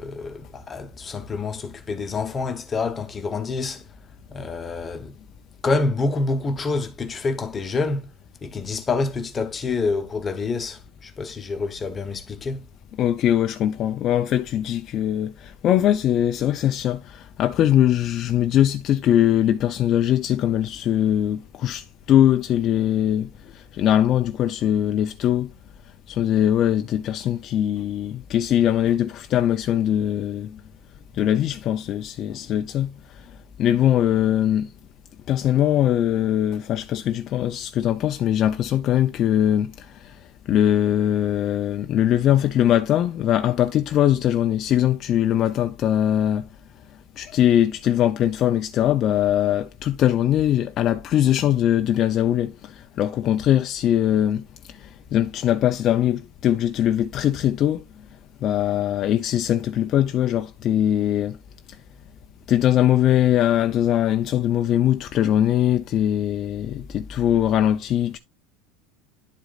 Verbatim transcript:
euh, bah, tout simplement s'occuper des enfants, et cetera, le temps qu'ils grandissent. Euh, quand même beaucoup, beaucoup de choses que tu fais quand tu es jeune et qui disparaissent petit à petit euh, au cours de la vieillesse. Je sais pas si j'ai réussi à bien m'expliquer. Ok, ouais, je comprends. Ouais, en fait, tu dis que... Ouais, en fait, c'est, c'est vrai que ça se tient. Après, je me, je me dis aussi peut-être que les personnes âgées, tu sais, comme elles se couchent tôt, tu sais, les... généralement, du coup, elles se lèvent tôt. Ce sont des, ouais, des personnes qui, qui essayent, à mon avis, de profiter un maximum de, de la vie, je pense. C'est, ça doit être ça. Mais bon, euh, personnellement, euh, enfin, je sais pas ce que tu penses, ce que t'en penses, mais j'ai l'impression quand même que le, le lever en fait le matin va impacter tout le reste de ta journée. Si exemple tu le matin t'as, tu t'es tu t'es levé en pleine forme, et cetera, bah toute ta journée elle a plus de chances de, de bien se dérouler. Alors qu'au contraire, si euh, exemple, tu n'as pas assez dormi ou tu es obligé de te lever très très tôt, bah et que ça ne te plaît pas, tu vois, genre t'es t'es dans un mauvais un, dans un, une sorte de mauvais mood toute la journée, t'es t'es tout au ralenti. Tu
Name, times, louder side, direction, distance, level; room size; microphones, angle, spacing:
voice 1, 0.0-3.8 4.3-5.1 5.6-8.1 8.4-12.6, left 3 dB, 20° left, 1.1 m, -27 dB
voice 2, 13.0-23.3 23.7-25.5 26.1-30.6 31.2-32.9 33.6-34.7 35.3-39.9 40.5-46.4 47.2-54.4 55.1-57.8 58.4-61.4 62.5-68.2, left 11 dB, 40° left, 0.6 m, -21 dB
11.5 x 4.9 x 2.5 m
supercardioid pair, 135°, 0 cm